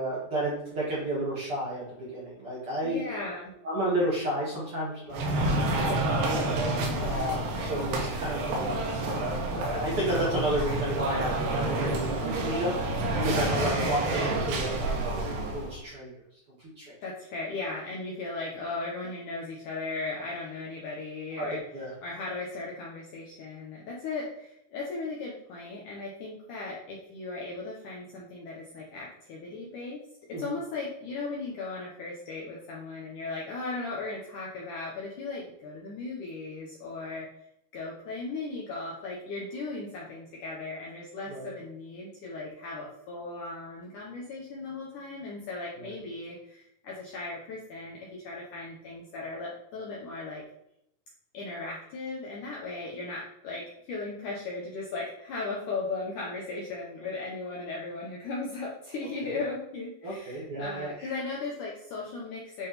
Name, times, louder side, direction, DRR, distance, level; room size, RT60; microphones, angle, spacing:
voice 1, 0.0-3.0 3.6-6.4 7.1-8.7 9.5-16.1 16.6-16.8 21.4-21.9 30.3-30.5 41.3-41.5 45.8-45.9 60.0-61.1, right 1 dB, 45° right, -7 dB, 1.9 m, -32 dB
voice 2, 2.8-3.5 6.9-7.4 13.5-14.0 17.0-21.6 22.0-30.0 30.4-37.3 37.7-50.4 51.3-53.6 53.9-62.7, left 3 dB, 70° left, -4 dB, 2.0 m, -37 dB
sound 1, 5.1-15.8, right 2 dB, 80° right, 3.3 m, -29 dB
8.8 x 3.6 x 4.2 m, 0.78 s
omnidirectional pair, 4.8 m